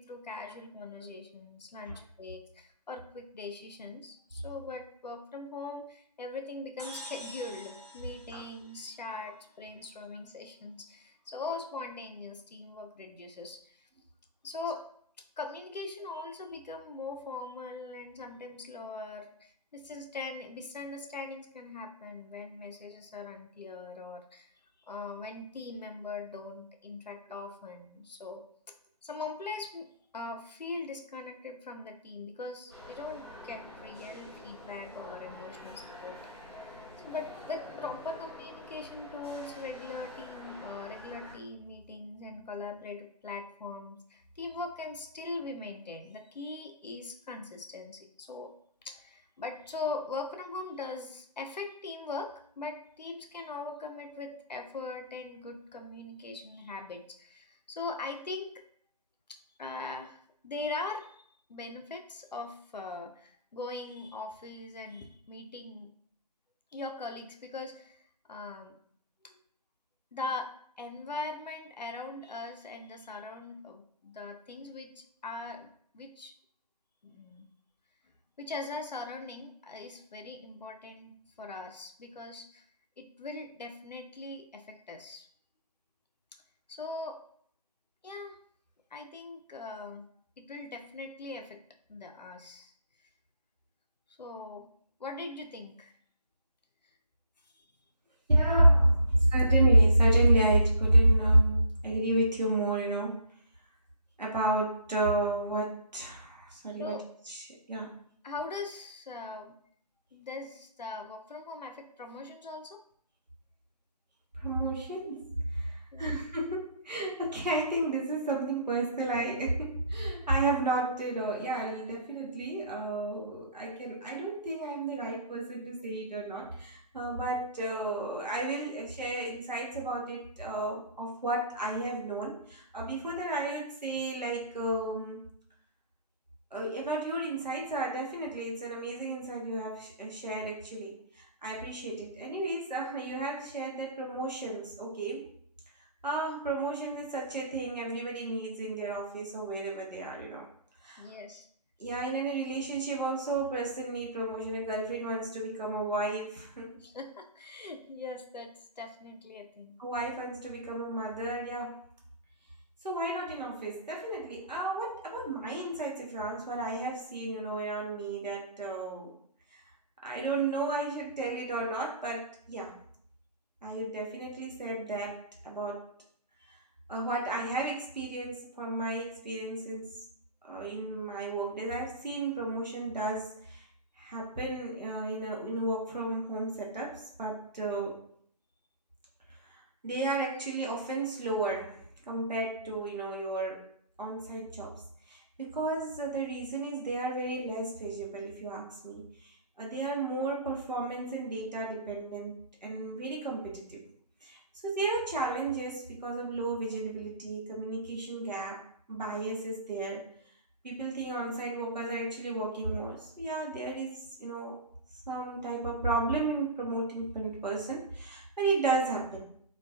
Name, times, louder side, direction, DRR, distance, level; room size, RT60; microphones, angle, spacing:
voice 1, 0.0-13.7 14.4-14.8 15.4-24.5 24.9-28.4 29.0-29.9 30.1-36.2 37.0-48.5 48.8-58.6 59.6-65.9 66.7-68.0 68.3-68.8 69.2-69.3 70.1-70.5 70.8-74.9 75.2-76.3 77.0-77.5 78.4-82.7 83.0-85.3 86.7-87.2 88.0-88.4 88.9-90.1 90.4-91.6 91.9-92.7 94.2-94.7 95.0-95.9 106.8-107.0 108.2-109.5 110.1-112.8 115.9-116.2 151.0-151.5 156.7-158.5 158.8-159.7 190.2-190.3, left 3 dB, 85° left, 5 dB, 0.4 m, -41 dB
sound 1, 6.8-9.4, equal, 65° right, 1.1 m, -47 dB
sound 2, 32.7-41.4, left 1 dB, 40° right, 0.8 m, -47 dB
voice 2, 98.3-103.2 104.2-107.0 107.3-107.9 114.4-135.2 136.5-145.3 146.0-150.4 150.8-151.1 151.8-156.7 159.8-161.8 162.8-169.1 169.5-169.6 170.0-172.7 173.6-175.9 176.9-179.9 180.5-183.6 184.0-188.0 189.5-193.7 194.0-194.8 195.1-199.0 199.6-203.8 204.2-208.6 208.9-210.1 210.6-214.6 215.1-219.2, right 2 dB, 90° right, -2 dB, 0.7 m, -31 dB
2.3 x 2.2 x 2.3 m, 0.62 s
figure-of-eight pair, 180°, 21 cm